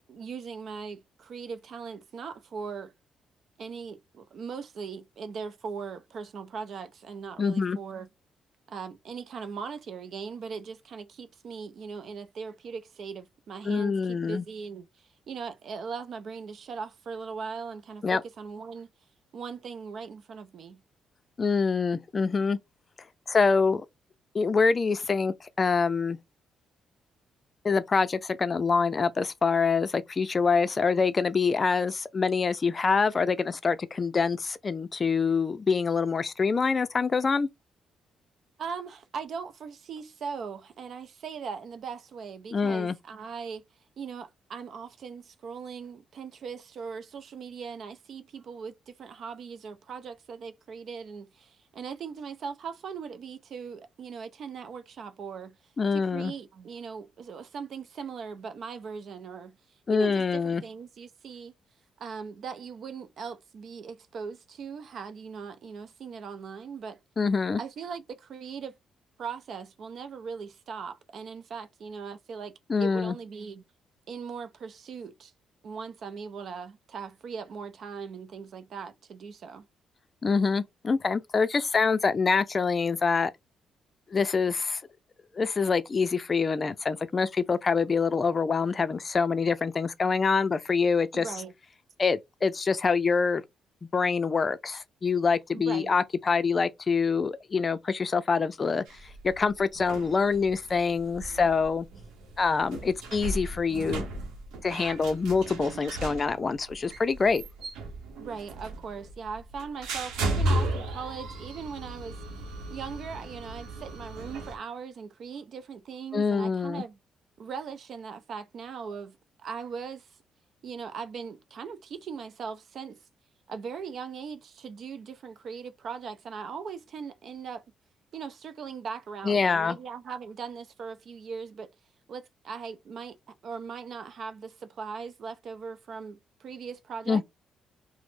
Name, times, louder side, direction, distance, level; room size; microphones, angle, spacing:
voice 1, 0.1-2.9 3.6-8.1 8.7-18.9 19.3-20.8 38.6-43.6 44.0-55.6 55.9-59.6 59.9-61.5 62.0-67.0 67.6-68.8 69.2-73.7 74.1-75.3 75.6-79.6 91.1-91.5 95.5-95.9 108.2-112.2 112.7-117.0 117.4-119.2 119.4-120.2 120.6-123.0 123.5-127.6 128.1-131.7 132.1-133.2 133.4-137.2, right 6 dB, 60° right, 0.5 m, -39 dB
voice 2, 7.4-7.8 13.7-14.4 18.0-18.2 21.4-22.6 23.3-23.9 24.3-26.2 27.6-37.5 42.5-43.0 55.8-56.3 59.9-60.6 67.2-67.6 72.7-73.2 80.2-83.3 84.1-84.8 85.3-91.3 92.0-93.4 93.9-101.9 102.4-104.1 104.6-107.4 116.1-116.8 129.2-129.8 137.1-137.2, left 5 dB, 35° left, 0.4 m, -25 dB
sound 1, 98.9-114.6, right 1 dB, 90° right, 0.7 m, -35 dB
3.0 x 2.0 x 3.2 m
cardioid pair, 90°, 0 cm